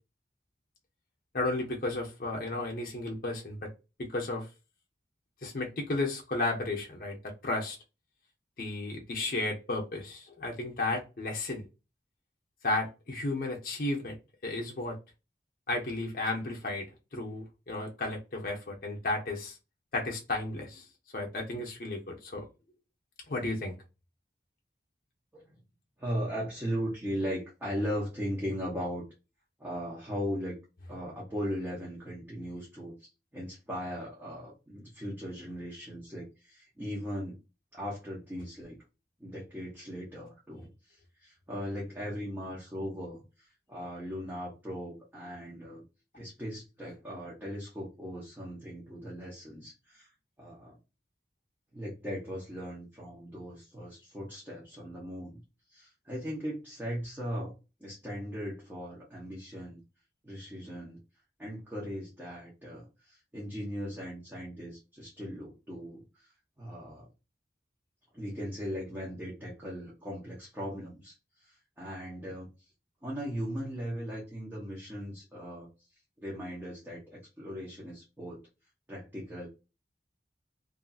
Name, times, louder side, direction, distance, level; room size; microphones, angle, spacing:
voice 1, 1.3-3.7 4.0-4.5 5.4-7.8 8.6-11.6 12.6-14.2 14.4-15.0 15.7-16.9 17.1-19.6 19.9-20.9 21.1-22.5 23.3-23.7, left 2 dB, 55° left, 0.7 m, -33 dB
voice 2, 26.0-29.0 29.6-30.5 30.9-37.4 37.7-38.8 39.2-45.8 46.1-50.1 50.4-50.8 51.7-55.4 55.7-57.5 57.8-59.8 60.2-61.0 61.4-66.3 66.6-67.1 68.1-72.5 73.0-75.7 76.2-78.4 78.9-79.5, equal, 10° right, 1.0 m, -38 dB
2.7 x 2.6 x 2.3 m
head